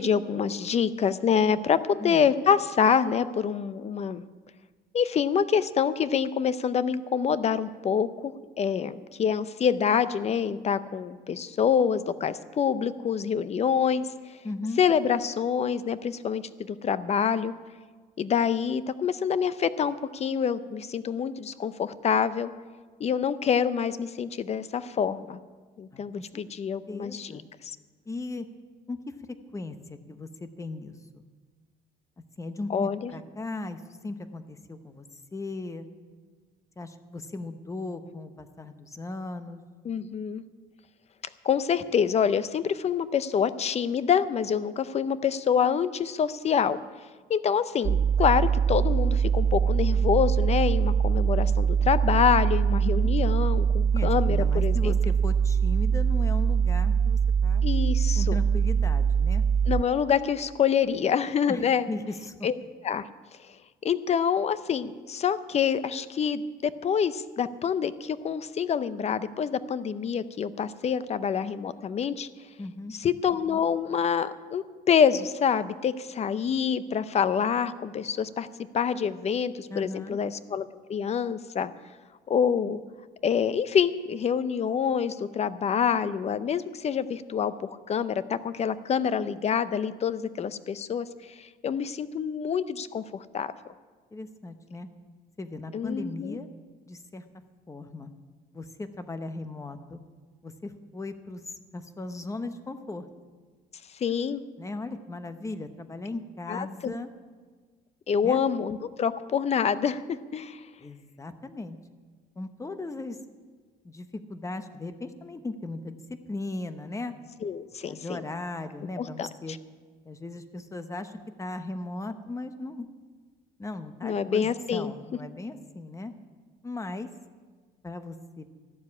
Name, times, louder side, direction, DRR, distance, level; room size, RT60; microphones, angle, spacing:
voice 1, 0.0-4.2 4.9-14.1 14.8-17.5 18.2-22.5 23.0-25.4 25.8-27.8 32.7-33.1 39.8-40.4 41.4-46.8 47.3-55.0 57.6-58.4 59.7-61.9 62.4-62.5 62.8-63.1 63.8-72.3 72.9-78.5 78.7-81.7 82.3-82.8 83.2-91.1 91.4-93.5 95.7-96.4 104.0-104.4 106.5-106.9 108.1-110.0 110.3-110.6 117.4-118.3 119.0-119.6 124.0-124.9, left 7 dB, 40° left, 14 dB, 0.6 m, -26 dB
voice 2, 14.4-14.8 25.9-26.4 26.9-27.4 28.1-28.5 28.9-29.0 29.5-31.2 32.4-35.0 35.3-35.9 36.8-39.6 52.7-53.1 53.9-57.6 58.2-59.5 61.5-61.6 61.9-62.3 72.6-73.0 79.7-80.2 94.1-94.9 95.4-96.5 96.9-97.2 97.7-98.1 98.5-100.0 100.4-101.4 101.7-103.1 104.6-107.1 108.2-108.4 110.8-111.8 112.4-113.2 113.8-116.0 116.3-117.1 117.9-119.6 120.1-122.9 123.6-126.1 126.6-127.1 127.8-128.5, left 2 dB, 20° left, 9 dB, 1.0 m, -37 dB
sound 1, 47.8-59.8, right 7 dB, 30° right, 0.4 m, -23 dB
13.5 x 7.3 x 9.7 m, 1.5 s
cardioid pair, 110°, 17 cm